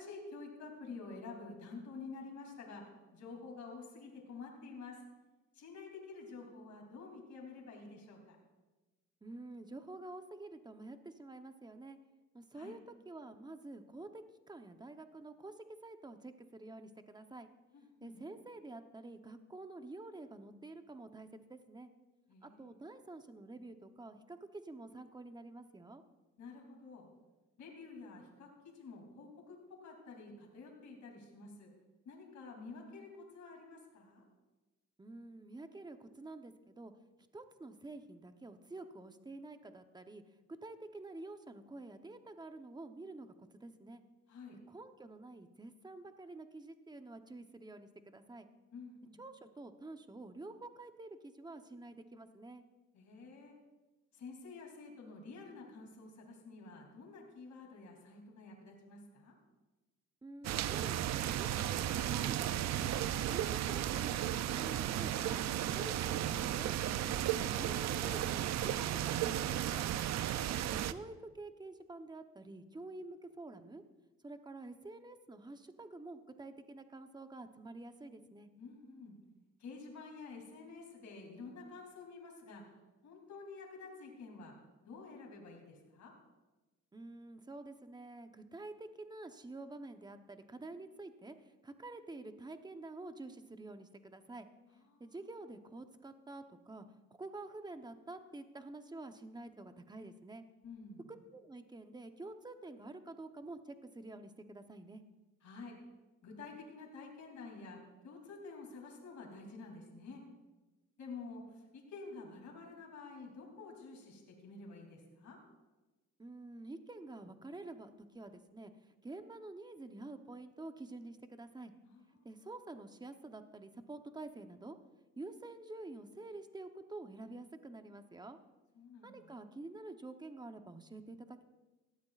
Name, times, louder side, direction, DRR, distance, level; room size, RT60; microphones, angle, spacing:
voice 1, 0.0-5.0 5.5-8.4 12.5-12.8 17.7-18.2 22.3-22.7 26.4-27.1 27.6-31.7 32.0-34.3 44.3-44.6 48.7-49.2 52.9-53.6 54.1-59.4 78.6-79.2 79.6-82.6 83.0-84.5 84.9-86.1 94.7-95.2 100.6-101.0 105.4-105.8 106.2-110.2 111.0-115.4 121.8-122.3 128.7-129.3, left 4 dB, 65° left, 0 dB, 3.1 m, -50 dB
voice 2, 9.2-12.0 12.3-12.8 13.0-17.5 18.0-21.9 22.4-26.0 35.0-36.9 37.3-40.2 40.6-44.0 44.7-48.5 49.2-52.6 60.2-62.9 63.2-65.4 65.7-66.7 67.1-69.9 70.6-73.8 74.2-78.5 86.9-91.3 91.6-94.5 95.0-96.9 97.2-100.4 101.1-105.0 116.2-118.7 119.0-121.7 122.2-124.8 125.2-128.4 129.0-131.4, right 2 dB, 15° right, 8 dB, 0.9 m, -49 dB
sound 1, 60.4-70.9, right 12 dB, 60° right, 0.5 m, -34 dB
18.0 x 12.5 x 2.5 m, 1.1 s
cardioid pair, 90°, 30 cm